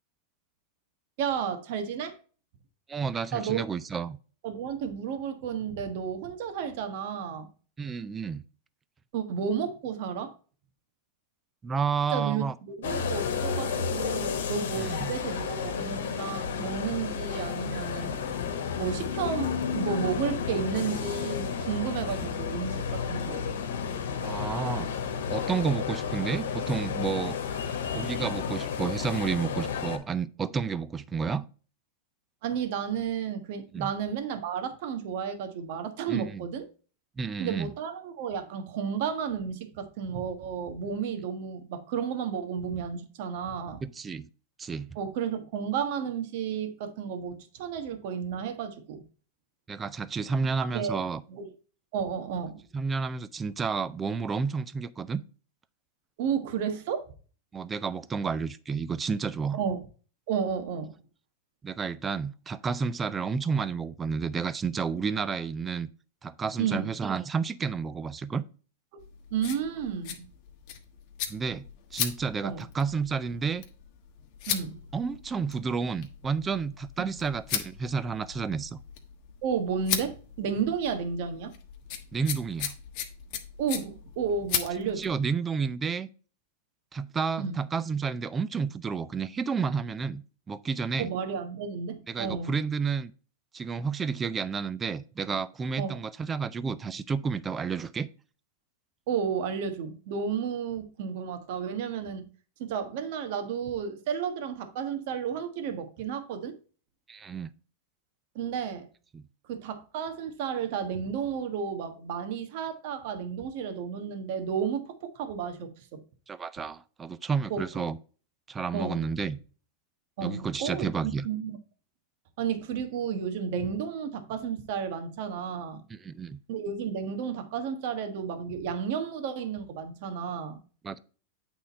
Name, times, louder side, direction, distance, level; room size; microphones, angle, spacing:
voice 1, 1.2-2.1 3.3-3.6 4.4-7.5 9.1-10.3 12.1-18.2 18.8-23.5 32.4-36.7 37.4-43.8 44.9-49.0 50.7-51.0 51.3-51.5 51.9-52.6 56.2-57.0 59.5-59.8 60.3-60.9 66.6-66.9 69.3-70.2 72.4-72.6 74.5-74.8 77.0-77.1 79.4-81.5 83.6-85.1 87.4-87.6 91.0-92.5 95.8-96.0 99.1-102.2 102.6-106.5 108.3-108.9 109.5-116.0 117.5-117.9 118.7-119.0 120.2-121.5 122.4-125.8 126.5-130.6, right 7 dB, 55° right, 1.3 m, -32 dB
voice 2, 2.9-4.2 7.8-8.4 11.6-12.6 14.8-15.1 22.2-22.3 24.2-24.9 25.3-27.4 27.9-31.5 33.7-33.9 36.1-36.4 37.2-37.7 43.8-44.3 44.6-44.9 49.7-51.2 52.7-55.2 57.5-59.6 61.6-65.9 66.2-68.4 71.3-71.7 71.9-73.6 74.9-78.8 82.1-82.8 85.0-86.1 86.9-91.1 92.1-93.1 93.5-98.1 107.1-107.5 109.1-109.2 116.3-118.0 118.5-119.4 120.2-121.3 125.9-126.4 130.8-131.0, right 5 dB, 15° right, 0.4 m, -31 dB
sound 1, 12.8-30.0, left 6 dB, 80° left, 1.4 m, -32 dB
sound 2, 69.0-85.2, left 9 dB, 45° left, 1.3 m, -38 dB
8.5 x 3.8 x 4.1 m
supercardioid pair, 140°, 0 cm